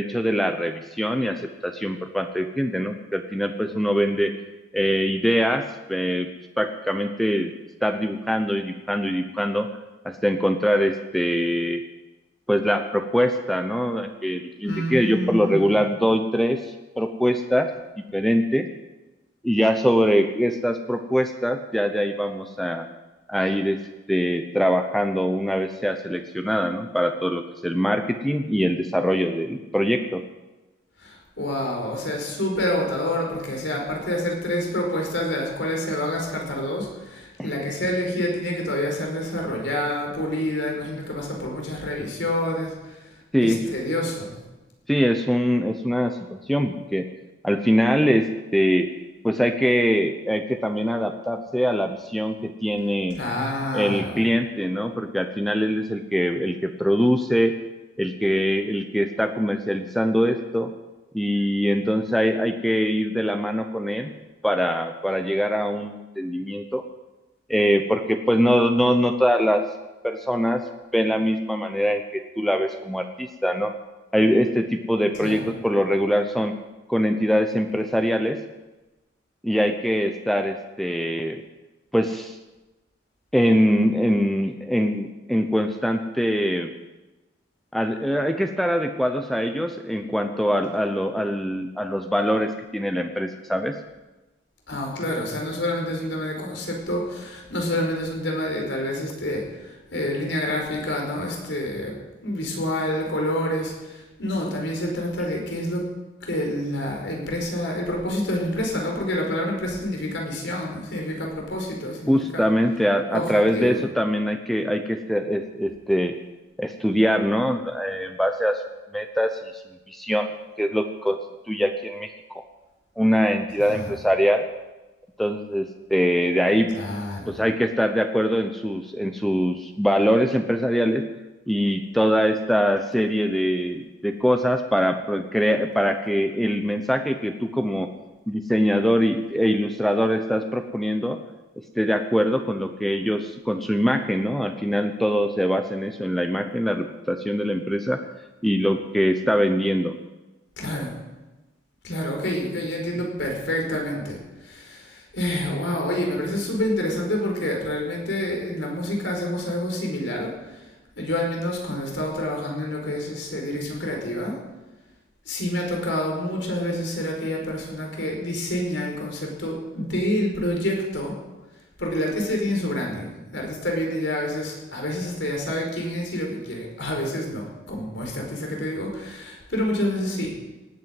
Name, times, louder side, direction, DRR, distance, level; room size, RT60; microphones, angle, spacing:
voice 1, 0.0-4.3 4.7-6.3 6.6-7.5 7.8-9.7 10.0-11.8 12.5-17.7 18.0-18.7 19.4-22.9 23.3-23.8 24.1-30.2 37.4-37.5 43.3-43.6 44.9-47.1 47.4-48.9 49.2-53.2 53.7-57.5 58.0-60.7 61.1-64.1 64.4-66.8 67.5-69.6 70.0-70.6 70.9-73.7 74.1-76.5 76.9-78.4 79.4-81.4 81.9-82.4 83.3-86.7 87.7-93.7 112.1-116.1 116.6-118.6 118.9-119.6 119.9-120.3 120.6-121.2 121.5-122.1 122.3-122.4 123.0-124.4 125.2-126.7 127.3-131.0 131.5-137.9 138.3-141.2 141.7-148.0 148.4-150.0, equal, ahead, 5 dB, 0.8 m, -23 dB
voice 2, 14.6-15.9 31.0-43.0 43.4-44.3 53.1-54.3 75.2-75.5 94.7-101.9 102.2-105.8 106.2-112.4 113.1-113.8 123.6-124.0 126.7-127.3 150.6-151.0 151.8-160.7 161.0-164.4 165.2-171.1 171.8-180.3, left 1 dB, 80° left, 0 dB, 4.9 m, -28 dB
18.0 x 9.4 x 7.8 m, 1.1 s
head